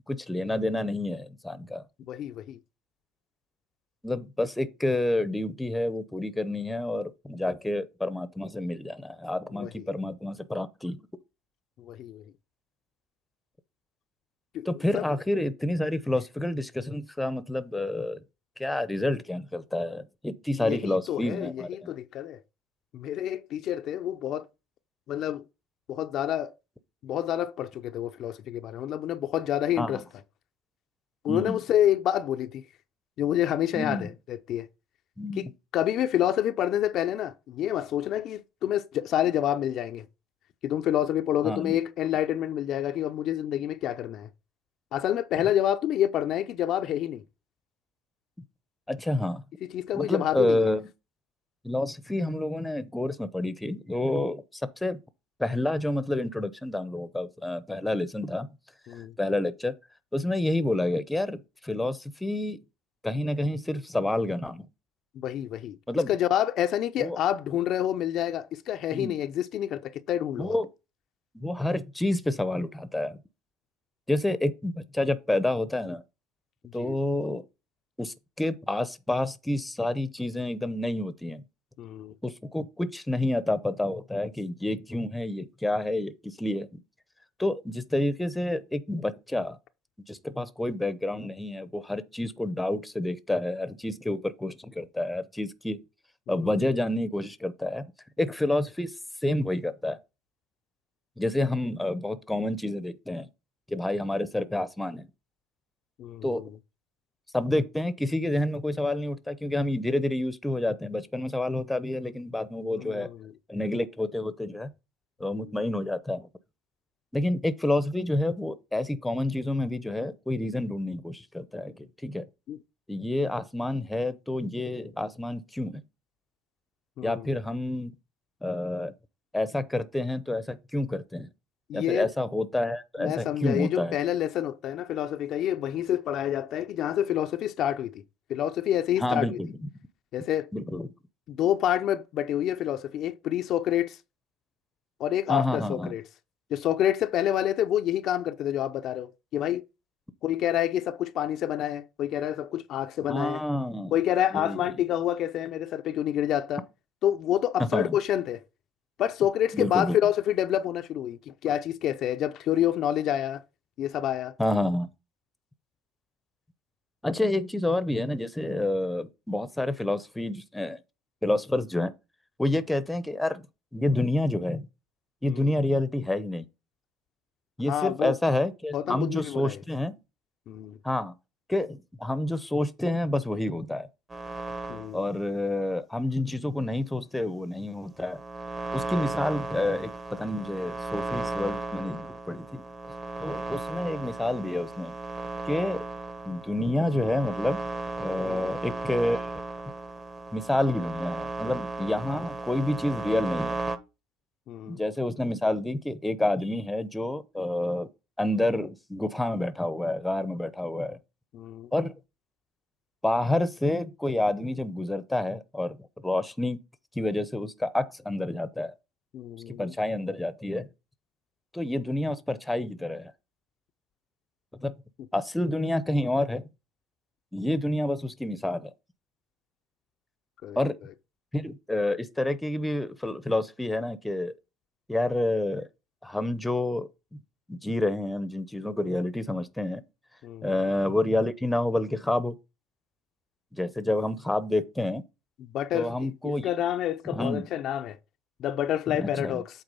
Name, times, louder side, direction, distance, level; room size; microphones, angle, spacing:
voice 1, 0.1-1.8 4.0-11.0 14.6-18.2 18.6-21.9 29.8-30.0 31.3-31.6 33.7-34.1 35.2-35.5 41.4-41.8 48.9-49.4 49.9-50.9 51.6-55.0 55.4-58.5 59.2-59.7 60.1-62.6 63.0-64.7 65.9-66.1 67.0-67.2 68.9-69.1 70.4-70.7 71.3-73.2 74.1-76.0 76.7-77.4 78.0-81.4 82.2-86.8 87.4-89.6 90.1-95.8 96.3-97.9 98.2-98.9 99.2-100.0 101.2-103.3 103.7-105.1 106.2-106.4 107.3-113.1 113.5-114.7 115.2-116.3 117.1-122.2 122.9-125.8 127.0-127.9 128.4-128.9 129.3-131.3 131.7-134.0 139.0-139.7 140.5-140.9 145.3-145.9 153.1-153.9 154.3-154.7 157.7-158.0 159.5-160.0 164.4-164.9 167.0-170.8 171.2-171.9 172.4-173.4 173.7-174.7 175.2-176.4 177.6-180.0 180.8-181.1 181.5-183.9 184.9-188.2 188.7-192.6 193.2-194.9 195.5-195.8 196.3-197.6 198.0-199.3 200.3-203.6 204.7-207.9 208.2-211.0 211.7-211.9 213.0-215.8 216.0-216.6 217.0-218.7 219.5-220.7 221.5-223.1 224.6-224.7 225.1-226.4 227.3-228.7 230.6-230.8 231.3-234.3 234.9-235.7 236.0-237.2 237.5-239.8 240.4-242.4 243.5-245.0 245.7-246.5 247.1-247.5 248.9-249.4, left 1 dB, 5° left, 0.7 m, -29 dB
voice 2, 2.1-2.6 9.6-9.8 11.8-12.2 14.5-14.7 14.9-15.1 20.6-22.4 22.9-24.5 25.1-25.4 25.9-26.5 27.0-30.0 31.2-32.6 33.2-34.7 35.4-35.5 35.7-40.0 40.6-44.3 44.9-47.2 49.7-50.7 58.9-59.1 65.1-65.8 66.1-70.6 76.8-77.0 81.8-82.1 96.3-96.5 106.0-106.5 112.7-113.3 115.3-115.5 122.5-122.6 127.0-127.3 131.7-132.1 133.0-138.0 138.3-139.4 140.1-140.5 141.3-144.0 145.0-146.0 146.5-149.6 150.2-153.4 153.9-156.6 157.0-158.4 159.0-163.4 163.8-164.4 175.2-175.5 177.7-178.1 178.7-179.6 180.5-180.8 184.7-185.0 198.2-198.5 204.5-204.8 211.3-211.7 219.1-219.7 230.4-230.6 240.2-240.5 245.4-248.0 248.4-249.5, left 11 dB, 55° left, 0.6 m, -28 dB
sound 1, 184.1-185.0 188.0-203.8, right 3 dB, 25° right, 1.0 m, -35 dB
8.0 x 4.0 x 5.4 m
cardioid pair, 115°, 0 cm